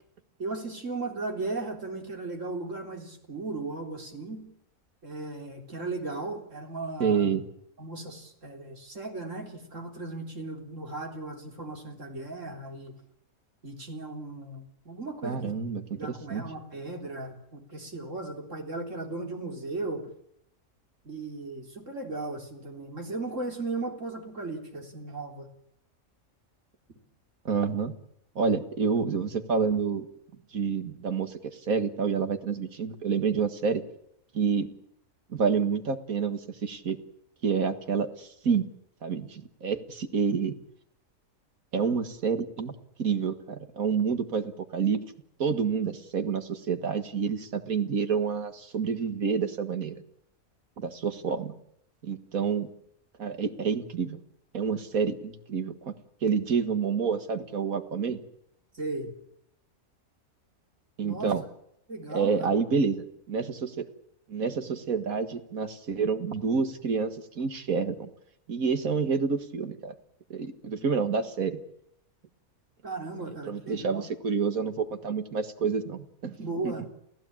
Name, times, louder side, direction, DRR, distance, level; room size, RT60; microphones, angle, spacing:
voice 1, 0.4-4.5 5.0-7.3 7.8-13.0 13.6-15.5 15.9-20.1 21.0-25.5 58.7-59.1 61.0-61.3 61.9-62.5 72.8-74.0 76.4-76.9, right 3 dB, 60° right, 2 dB, 4.1 m, -36 dB
voice 2, 7.0-7.4 15.2-16.4 27.5-27.9 28.4-30.1 30.5-31.4 31.7-33.8 34.3-34.7 35.3-37.0 37.4-38.7 39.0-40.5 41.7-42.7 43.0-45.0 45.4-50.0 50.8-51.5 52.0-52.7 53.2-54.2 54.5-55.9 56.2-58.2 61.0-61.4 62.1-63.9 64.3-68.1 68.5-69.9 70.3-71.6 73.3-76.4 76.6-76.7, right 5 dB, 85° right, 8 dB, 2.2 m, -28 dB
29.0 x 16.0 x 8.8 m, 0.75 s
omnidirectional pair, 1.5 m